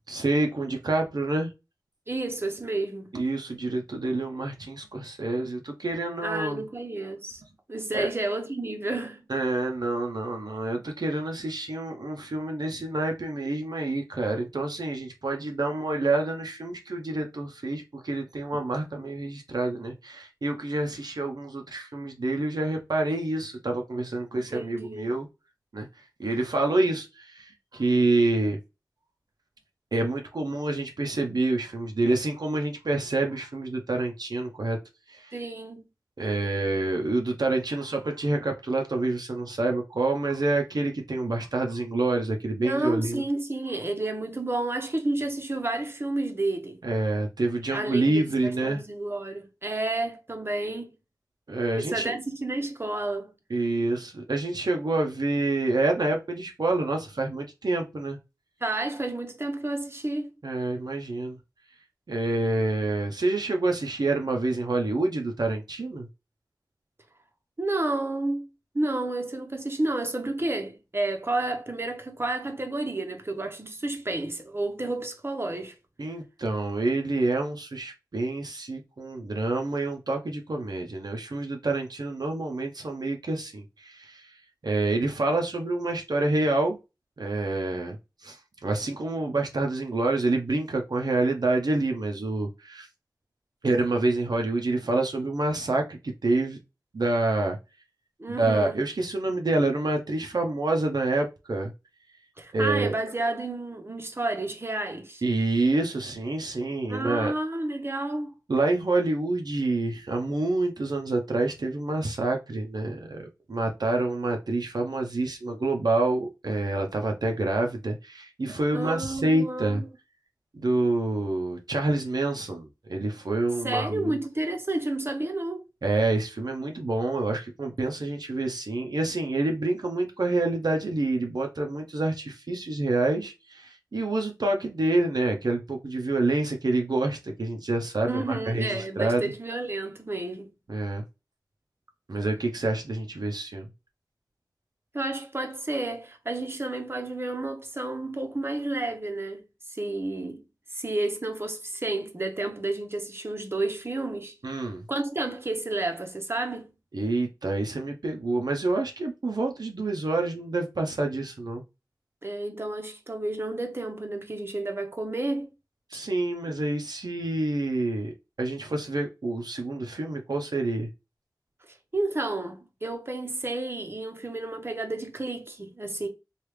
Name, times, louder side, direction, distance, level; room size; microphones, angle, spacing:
voice 1, 0.1-1.5 3.1-6.6 7.9-8.1 9.3-25.3 25.7-28.6 29.9-34.8 35.1-35.3 36.2-43.2 46.8-48.8 51.5-52.1 53.5-58.2 60.4-61.4 62.1-66.1 76.0-84.4 84.6-86.8 87.2-88.0 88.2-92.9 93.6-96.6 96.9-97.6 98.4-101.7 102.5-102.9 105.2-107.3 108.5-119.8 120.5-124.2 125.8-139.3 140.7-141.0 142.1-143.7 154.4-154.8 156.9-161.6 165.9-168.1 168.4-170.9, right 2 dB, 65° right, 0.5 m, -27 dB
voice 2, 2.1-3.1 6.2-7.4 7.7-9.2 24.3-25.2 35.3-35.9 42.6-46.8 47.6-50.9 51.8-53.3 58.6-60.3 67.6-75.7 98.2-98.8 102.4-105.2 106.9-108.3 118.7-119.9 123.6-125.6 138.1-140.5 144.9-150.4 150.7-154.3 154.9-156.7 162.2-165.5 165.9-166.1 171.9-176.1, right 2 dB, 35° right, 0.7 m, -31 dB
3.2 x 2.3 x 3.0 m
wide cardioid pair, 65°, 7 cm